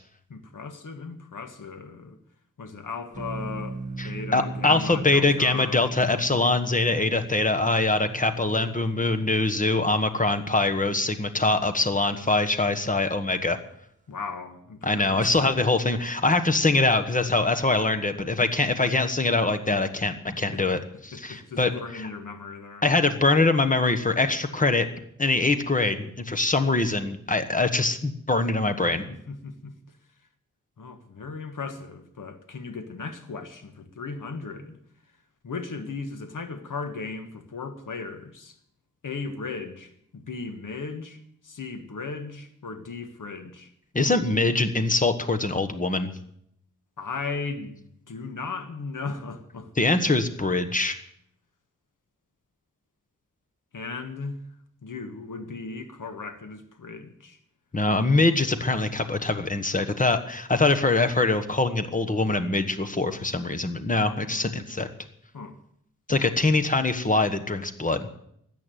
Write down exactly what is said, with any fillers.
Impressive, impressive. Was it alpha, beta, Al gamma, alpha, beta, delta, gamma, delta, epsilon, zeta, eta, theta, iota, kappa, lembu, mu, nu, zu, omicron, pi, rho, sigma, tau, epsilon, phi, chi, psi, omega. Wow. I know. I still have the whole thing. I have to sing it out because that's how that's how I learned it. But if I can't if I can't sing it out like that, I can't I can't do it. Just but your memory there. I had to burn it in my memory for extra credit in the eighth grade, and for some reason, I I just burned it in my brain. Oh, very impressive. But can you get the next question for three hundred? Which of these is a type of card game for four players? A. Ridge, B. Midge, C. Bridge, or D. Fridge? Isn't midge an insult towards an old woman? I do not know. The answer is bridge. And you would be correct. It is bridge. No, a midge is apparently a type of insect. I thought I thought I've heard I've heard of calling an old woman a midge before for some reason, but no, it's just an insect. Huh. It's like a teeny tiny fly that drinks blood.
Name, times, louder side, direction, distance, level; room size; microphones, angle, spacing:
voice 1, 0.3-2.2 2.6-5.8 14.1-15.5 20.5-20.8 21.1-22.9 29.1-29.7 30.8-34.8 35.4-38.6 39.0-43.7 47.0-49.7 53.7-54.4 54.8-57.4 65.3-65.6, left 4 dB, 80° left, 1.6 m, -37 dB
sound 1, 3.1-13.7, right 3 dB, 25° right, 2.0 m, -41 dB
voice 2, 4.0-13.6 14.8-21.7 22.8-24.9 25.2-29.1 43.9-46.1 49.8-51.0 57.7-64.9 66.1-68.1, left 2 dB, 25° left, 1.3 m, -23 dB
13.5 x 8.6 x 9.2 m
wide cardioid pair, 110°, 31 cm